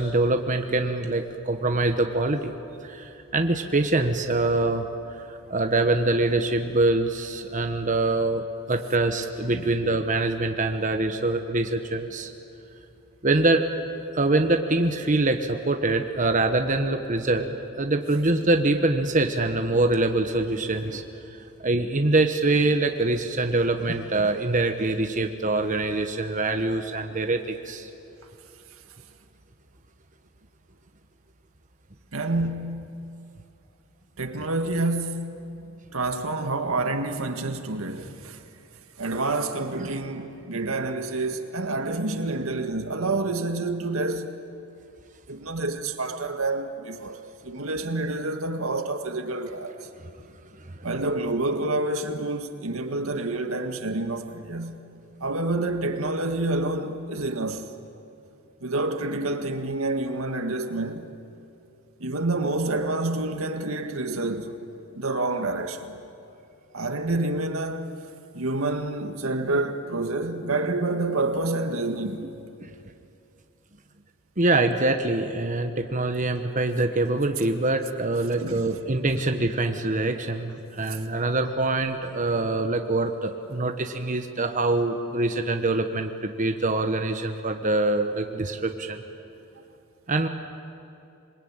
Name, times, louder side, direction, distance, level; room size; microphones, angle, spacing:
voice 1, 0.0-2.5 2.8-4.9 5.1-12.3 13.2-13.7 14.1-21.0 21.6-27.9 39.7-39.9 50.8-50.9 72.6-72.7 74.4-89.0 90.1-90.3, right 2 dB, 40° right, 1.3 m, -24 dB
voice 2, 32.1-33.0 34.2-35.5 35.9-38.4 39.0-44.3 45.3-49.9 50.8-54.9 55.2-57.7 58.6-61.1 62.0-64.6 64.9-66.0 66.7-68.0 68.3-72.3 78.4-78.8 80.9-81.0, right 2 dB, 80° right, 1.8 m, -28 dB
27.0 x 22.0 x 9.0 m
head